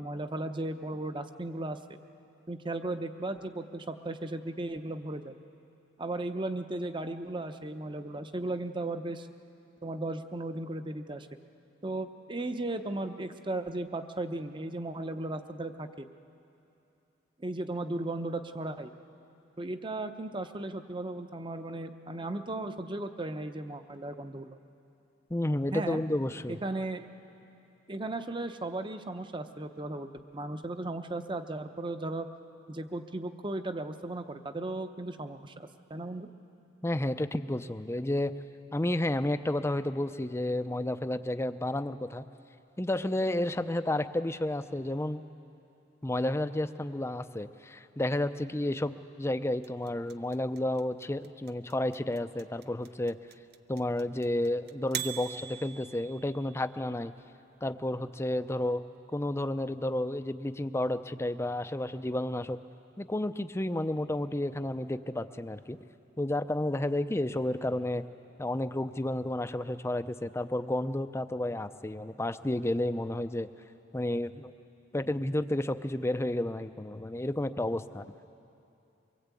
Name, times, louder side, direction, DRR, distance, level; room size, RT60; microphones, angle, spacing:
voice 1, 0.0-2.0 2.5-5.3 6.0-9.3 9.8-11.3 11.8-16.1 17.4-18.9 19.6-24.6 25.7-26.0 26.5-27.0 27.9-32.3 32.7-36.3, right 2 dB, 25° right, 8 dB, 0.9 m, -36 dB
voice 2, 25.3-26.6 36.8-38.3 38.7-42.2 42.8-45.2 46.0-53.2 53.7-57.1 57.6-58.8 59.1-62.6 63.0-65.8 66.2-68.1 68.4-73.5 73.9-74.5 74.9-78.1, left 1 dB, 15° left, 11 dB, 0.6 m, -31 dB
sound 1, 49.6-56.6, right 11 dB, 55° right, 0.7 m, -41 dB
23.5 x 22.5 x 8.4 m, 2.7 s
head